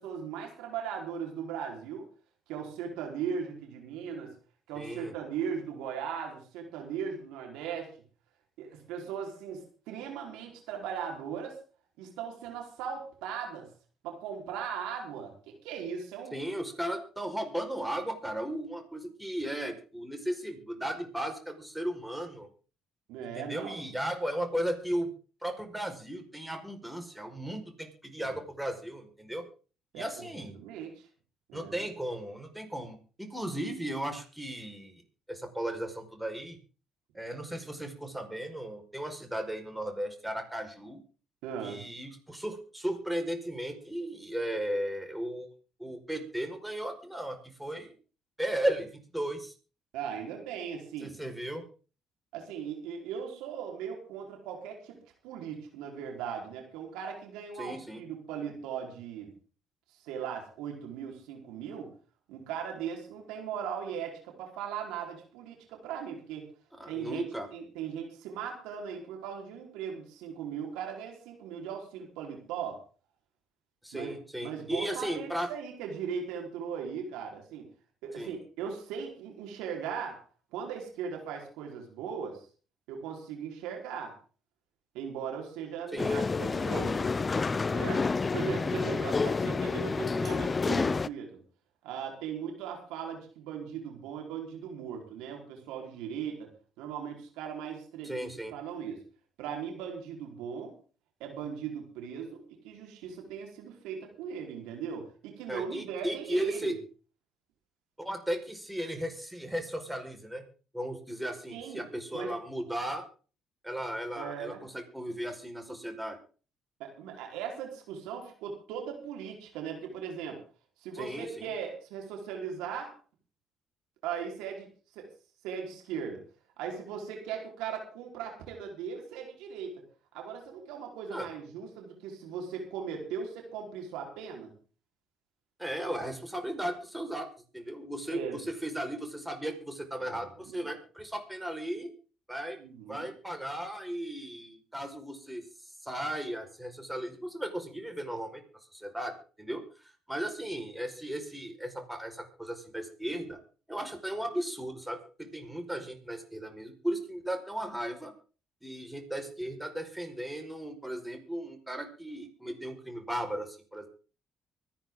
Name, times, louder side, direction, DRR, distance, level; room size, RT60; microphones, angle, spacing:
voice 1, 0.0-2.1 2.5-4.3 4.7-7.9 8.6-11.6 12.0-13.7 14.0-16.3 23.1-23.8 28.2-28.4 29.9-31.1 31.5-31.9 41.4-41.8 49.9-51.1 52.3-55.0 55.2-59.3 60.0-61.9 62.3-66.4 66.9-67.2 67.5-72.8 73.9-74.1 74.4-77.6 78.0-80.2 80.5-82.4 82.9-84.2 84.9-87.1 87.7-88.1 88.3-91.4 91.8-96.5 96.8-99.0 99.4-100.7 101.2-106.8 111.5-111.8 112.1-112.3 114.1-114.6 116.8-120.4 120.8-122.9 124.0-124.7 124.9-125.1 125.4-126.2 126.6-129.7 130.1-134.5 138.1-138.4 140.0-140.7 142.6-143.1, right 7 dB, 80° right, 2 dB, 4.4 m, -38 dB
voice 2, 4.7-5.1 16.3-22.5 23.3-25.1 25.4-29.4 29.9-30.6 31.5-35.0 35.3-36.6 37.1-41.0 41.6-45.5 45.8-47.9 48.4-49.5 51.0-51.6 57.6-58.0 66.7-67.5 73.8-75.5 78.1-78.3 85.9-86.2 98.0-98.5 105.5-106.8 108.0-110.5 110.7-113.0 113.6-116.2 120.9-121.5 131.1-131.3 135.6-137.3 137.5-141.9 142.3-142.6 142.9-145.4 145.8-148.4 148.7-149.6 150.1-153.4 153.7-158.1 158.6-163.9, right 1 dB, 5° right, 4 dB, 5.1 m, -36 dB
sound 1, 86.0-91.1, left 4 dB, 30° left, 0.7 m, -29 dB
25.0 x 10.0 x 3.9 m, 0.39 s
supercardioid pair, 60°, 0 cm